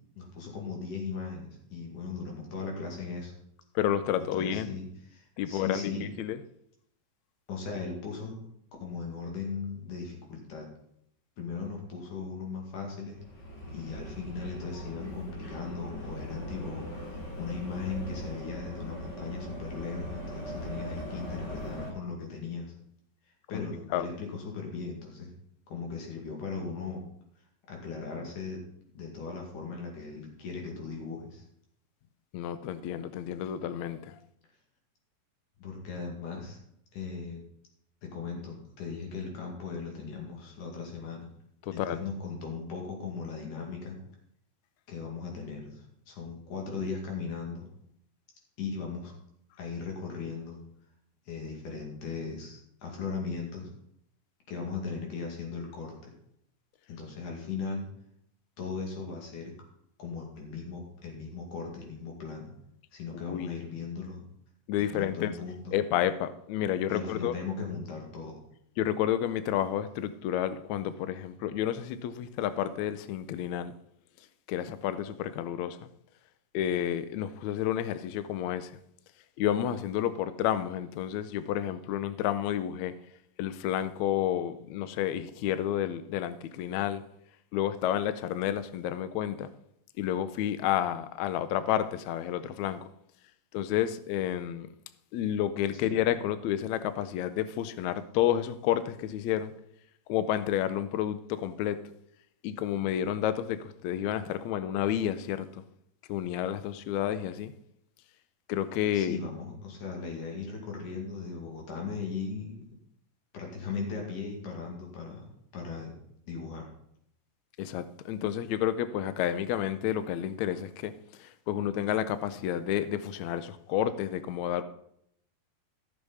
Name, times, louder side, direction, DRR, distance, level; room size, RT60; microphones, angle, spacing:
voice 1, 0.2-3.3 4.2-6.1 7.5-8.4 8.8-10.7 11.4-13.2 13.7-22.7 23.5-25.3 25.7-27.0 27.7-28.6 28.9-31.4 35.6-36.6 36.9-37.4 38.0-41.3 41.7-44.0 44.9-47.7 48.6-49.1 49.6-50.6 51.3-53.7 54.5-56.1 56.9-57.9 58.6-59.5 60.0-62.5 62.9-64.3 64.8-65.8 66.9-68.4 95.8-95.9 108.9-112.6 113.3-115.3 115.5-115.9 116.3-116.7, left 5 dB, 65° left, 0 dB, 3.5 m, -38 dB
voice 2, 3.7-4.7 5.4-6.4 23.5-23.6 23.9-24.1 32.3-34.2 41.6-42.0 63.2-63.6 64.7-65.4 65.7-67.3 68.8-73.7 74.5-75.8 76.5-78.8 79.4-82.9 83.4-87.0 87.5-89.5 90.0-92.8 93.5-94.7 95.1-99.5 100.1-101.8 102.4-105.6 106.1-107.5 108.5-109.2 117.6-120.9 121.2-124.6, left 11 dB, 90° left, 12 dB, 1.6 m, -30 dB
metro goes, 13.1-21.9, equal, 45° left, 1.6 m, -40 dB
13.5 x 7.0 x 4.1 m, 0.73 s
omnidirectional pair, 4.0 m